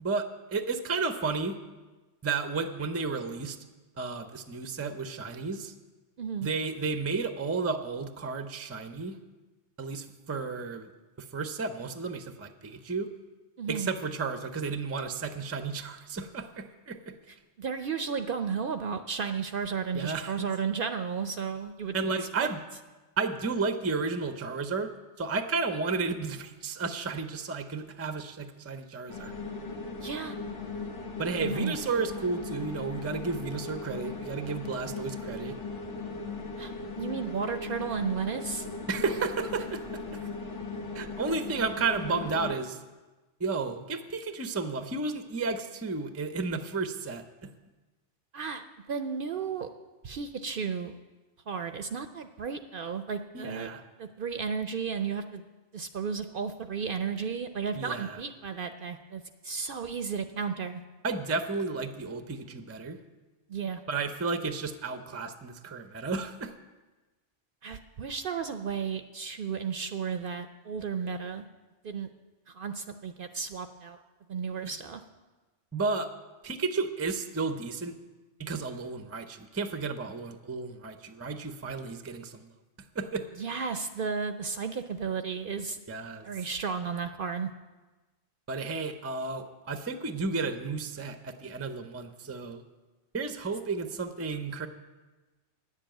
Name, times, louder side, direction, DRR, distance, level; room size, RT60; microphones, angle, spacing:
voice 1, 0.0-1.6 2.2-3.6 4.0-5.7 6.4-9.2 9.8-10.9 11.3-13.1 13.7-17.2 19.9-20.3 21.9-22.6 23.2-24.9 25.2-29.3 31.2-35.6 38.9-40.2 40.9-42.8 43.4-47.5 53.3-53.8 57.8-58.2 61.0-63.0 63.9-66.5 75.7-76.1 76.4-77.9 78.4-82.5 82.9-83.2 85.9-86.3 88.5-92.6 93.1-94.7, right 4 dB, 20° right, 8 dB, 0.4 m, -32 dB
voice 2, 6.2-6.5 13.6-13.9 17.3-21.9 22.4-22.5 30.0-30.4 31.4-31.8 36.6-38.7 48.3-49.7 50.0-51.0 51.5-53.7 54.0-55.4 55.7-60.8 63.5-63.8 67.6-71.4 71.8-72.1 72.5-74.0 74.3-75.0 83.4-85.8 86.2-87.5, right 6 dB, 60° right, 8 dB, 0.7 m, -33 dB
sound 1, 29.1-42.5, left 3 dB, 75° left, 1.5 m, -38 dB
9.8 x 7.4 x 8.9 m, 1.2 s
omnidirectional pair, 1.2 m